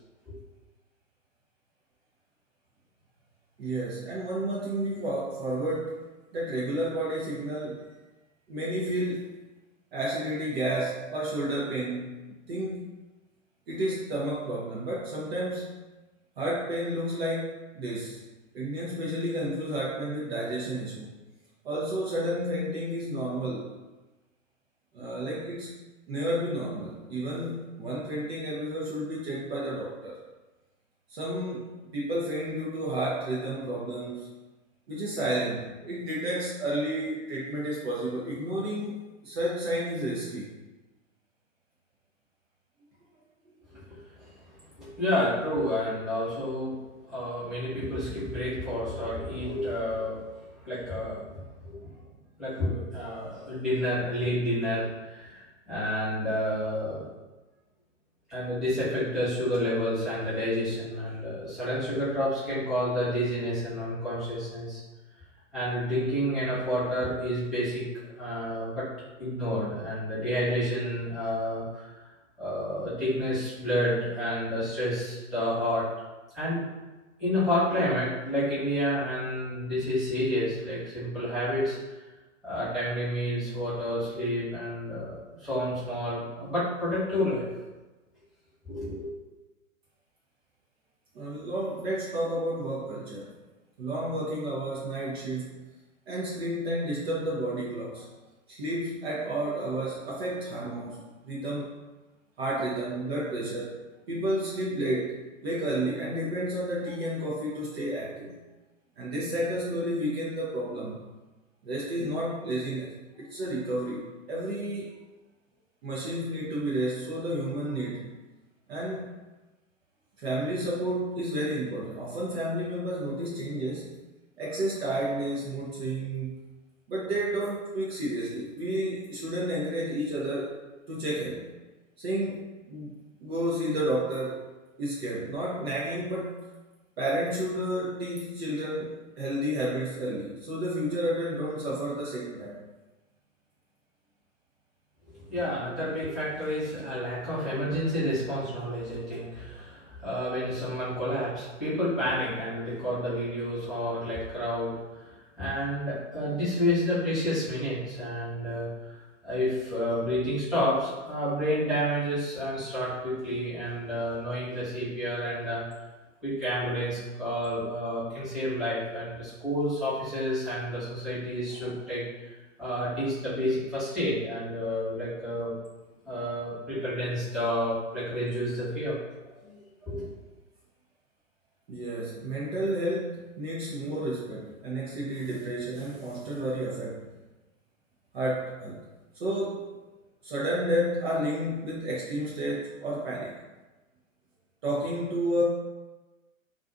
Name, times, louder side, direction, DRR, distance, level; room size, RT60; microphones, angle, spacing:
voice 1, 3.6-6.0 6.3-7.9 8.5-9.3 9.9-12.8 13.7-15.7 16.4-18.2 18.5-21.2 21.6-23.7 24.9-25.7 26.1-30.2 31.1-34.3 34.9-40.5 91.1-93.3 93.8-95.6 96.1-98.1 98.5-101.7 102.4-103.8 104.1-108.3 109.0-111.1 111.6-115.0 115.8-118.1 118.7-119.1 120.2-123.9 124.4-126.4 126.9-130.5 130.9-131.5 132.0-132.9 133.2-134.4 134.8-136.4 137.0-142.7 171.6-171.7 181.7-187.1 188.1-188.8 189.1-189.7 190.2-193.4 194.6-195.4, right 1 dB, 50° right, -5 dB, 0.6 m, -31 dB
voice 2, 43.9-44.3 44.8-46.8 47.1-51.9 52.4-57.1 58.3-64.8 65.5-68.9 69.2-72.0 72.4-75.8 76.3-76.6 77.2-82.0 82.4-87.4 88.6-89.1 145.1-155.1 155.4-158.9 159.2-165.6 166.2-175.5 176.0-179.0 179.3-179.5 179.8-180.1, equal, ahead, -15 dB, 1.1 m, -30 dB
2.5 x 2.4 x 2.4 m, 1.2 s
hypercardioid pair, 125°, 40 cm